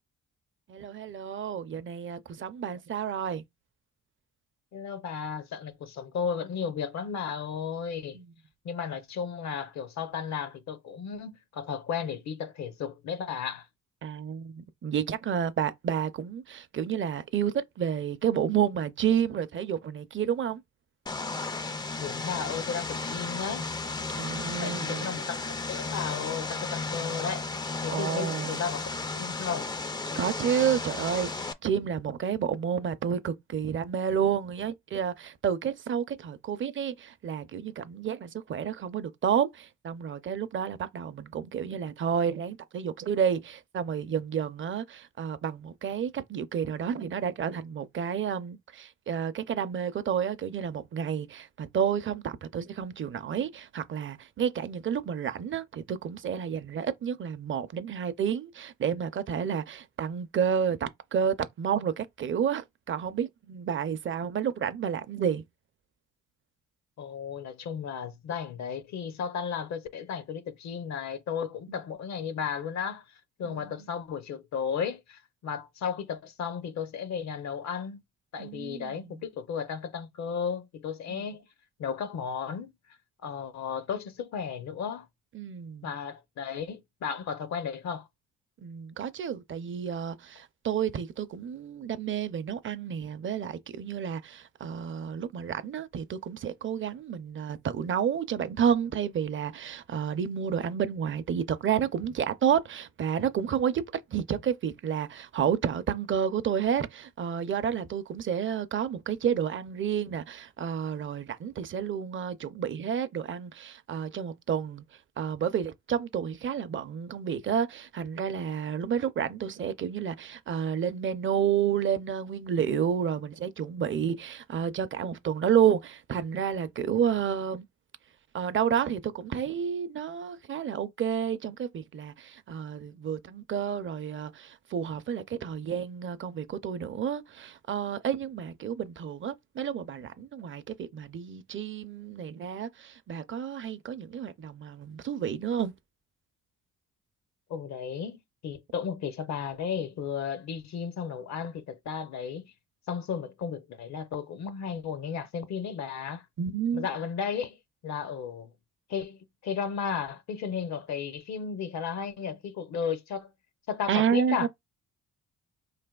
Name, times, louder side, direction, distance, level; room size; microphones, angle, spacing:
voice 1, 0.7-3.4 8.1-8.3 14.0-20.6 24.2-25.0 27.9-28.6 30.2-65.4 71.7-71.8 73.4-73.8 78.4-79.1 81.1-81.3 85.3-85.9 88.6-103.8 104.1-114.8 115.2-127.6 128.3-145.7 156.4-156.8 163.9-164.5, right 8 dB, 40° right, 0.5 m, -30 dB
voice 2, 4.7-8.2 8.6-13.7 22.0-23.7 24.6-27.5 27.8-29.7 67.0-73.0 73.4-78.0 78.3-81.4 81.8-82.7 83.2-85.1 85.8-88.1 147.5-152.4 152.9-156.2 156.7-157.6 157.8-158.5 158.9-163.3 163.7-164.5, left 7 dB, 65° left, 0.6 m, -34 dB
Vehicle, 21.1-31.5, left 3 dB, 15° left, 0.3 m, -34 dB
4.5 x 3.3 x 2.2 m
cardioid pair, 90°, 30 cm